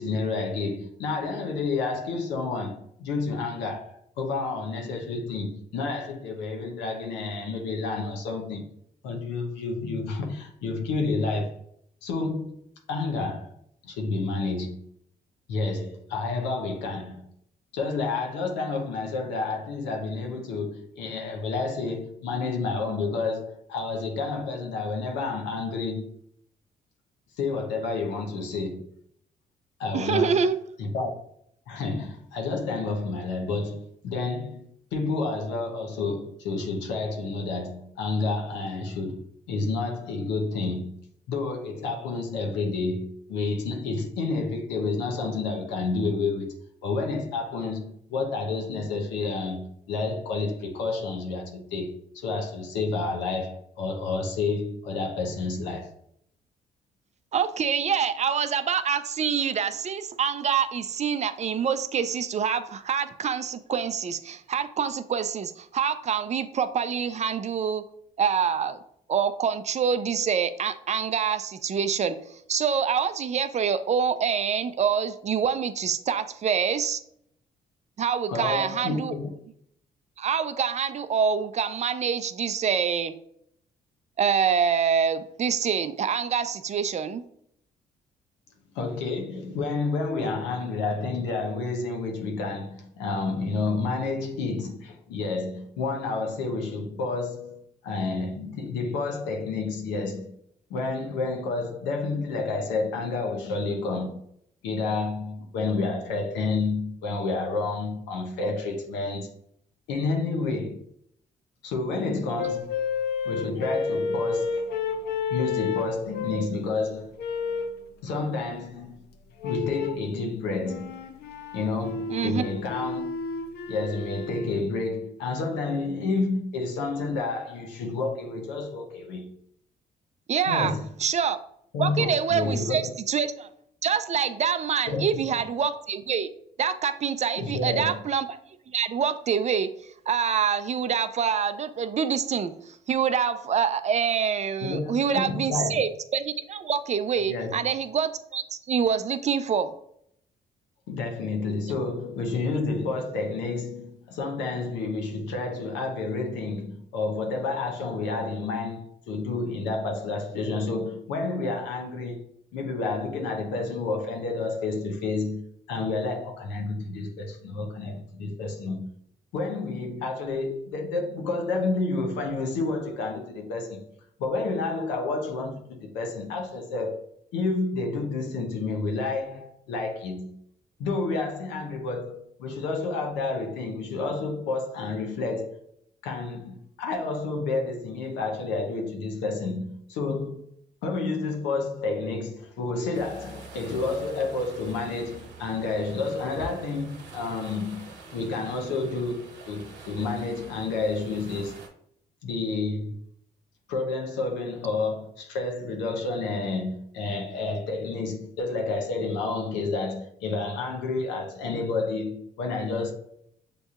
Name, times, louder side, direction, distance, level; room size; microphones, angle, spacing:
voice 1, 0.0-8.6 9.0-11.5 12.0-12.6 12.9-13.5 13.8-14.9 15.5-17.3 17.7-26.1 27.4-28.9 29.8-30.5 30.8-31.1 31.7-46.6 46.8-55.9 78.3-79.3 88.7-100.3 100.7-104.2 104.6-109.3 109.9-110.8 111.6-112.8 113.2-114.7 115.3-117.2 118.0-119.1 119.4-121.0 121.5-123.1 123.7-129.3 130.5-130.8 131.7-132.9 134.9-135.0 137.4-138.0 144.6-145.0 145.2-145.8 147.3-147.6 150.9-162.2 162.5-168.9 169.3-173.8 174.2-177.0 177.3-180.4 180.8-185.5 186.0-190.4 190.8-201.6 202.2-202.9 203.7-212.9, left 3 dB, 85° left, 0.8 m, -30 dB
voice 2, 29.9-30.6 57.3-67.8 68.2-68.8 69.1-77.0 78.0-79.1 80.2-83.1 84.2-87.2 122.1-122.4 130.3-130.7 131.0-131.4 131.8-133.5 133.8-136.3 136.6-138.4 138.7-139.7 140.1-149.7, right 7 dB, 40° right, 0.4 m, -26 dB
sound 1, 112.4-116.6 117.2-117.8 119.4-120.1 120.6-124.6, left 5 dB, 65° left, 0.5 m, -31 dB
sound 2, 192.9-201.7, right 3 dB, 80° right, 1.0 m, -45 dB
6.7 x 2.7 x 2.4 m
supercardioid pair, 60°, 18 cm